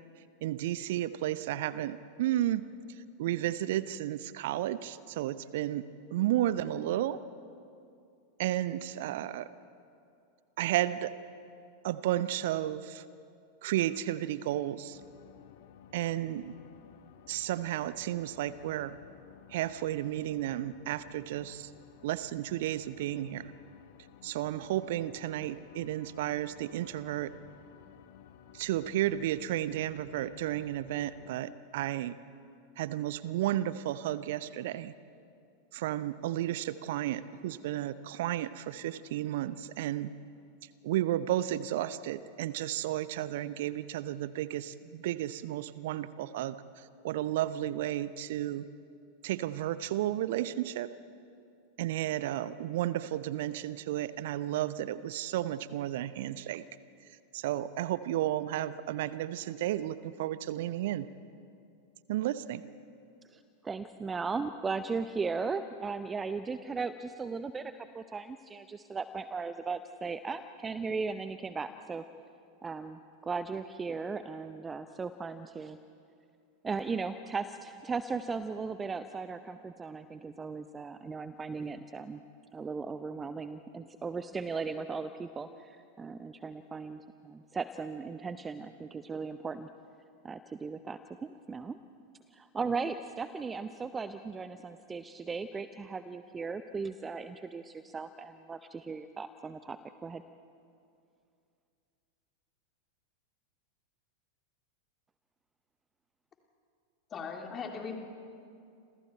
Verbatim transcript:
in D C, a place I haven't mm, revisited since college. So it's been more than a little. And uh, I had a bunch of creativity goals. And somehow it seems like we're halfway to meeting them after just less than two days of being here. So I'm hoping tonight it inspires the introvert to appear to be a trained ambivert during an event. But I had the most wonderful hug yesterday from a leadership client who's been a client for fifteen months. And we were both exhausted and just saw each other and gave each other the biggest, biggest, most wonderful hug. What a lovely way to take a virtual relationship and add a wonderful dimension to it. And I love that it was so much more than a handshake. So I hope you all have a magnificent day. Looking forward to leaning in and listening. Thanks, Mel. Glad you're here. Um, yeah, you did cut out just a little bit a couple of times, you know, just to that point where I was about to say, ah, can't hear you, and then you came back. So um, glad you're here, and uh, so fun to, uh, you know, test test ourselves a little bit outside our comfort zone. I think is always, uh, I know I'm finding it um, a little overwhelming and overstimulating with all the people, uh, and trying to find, uh, set some intention, I think is really important uh, to do with that. So thanks, Mel. All right, Stephanie, I'm so glad you can join us on stage today. Great to have you here. Please uh, introduce yourself and love to hear your thoughts on the topic. Go ahead. Sorry, I had to re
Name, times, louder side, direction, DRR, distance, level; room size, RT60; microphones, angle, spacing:
voice 1, 0.4-2.6 3.2-5.8 6.1-7.2 8.4-9.5 10.6-11.1 11.8-13.0 13.6-15.0 15.9-16.5 17.3-18.9 19.5-21.7 22.0-23.5 24.2-27.3 28.5-32.1 32.8-34.9 35.7-40.1 40.8-48.7 49.2-50.9 51.8-56.6 57.3-61.1 62.1-62.6, right 13 dB, 55° right, 16 dB, 0.7 m, -32 dB
sound 1, 14.9-31.3, left 9 dB, 50° left, 1.4 m, -55 dB
voice 2, 63.3-72.0 72.6-75.8 76.6-82.2 82.5-89.7 90.2-91.8 92.3-100.2, right 4 dB, 15° right, 11 dB, 0.7 m, -37 dB
voice 3, 107.1-108.0, left 5 dB, 25° left, 3 dB, 2.9 m, -38 dB
28.5 x 27.0 x 4.5 m, 2.5 s
figure-of-eight pair, 90°, 0 cm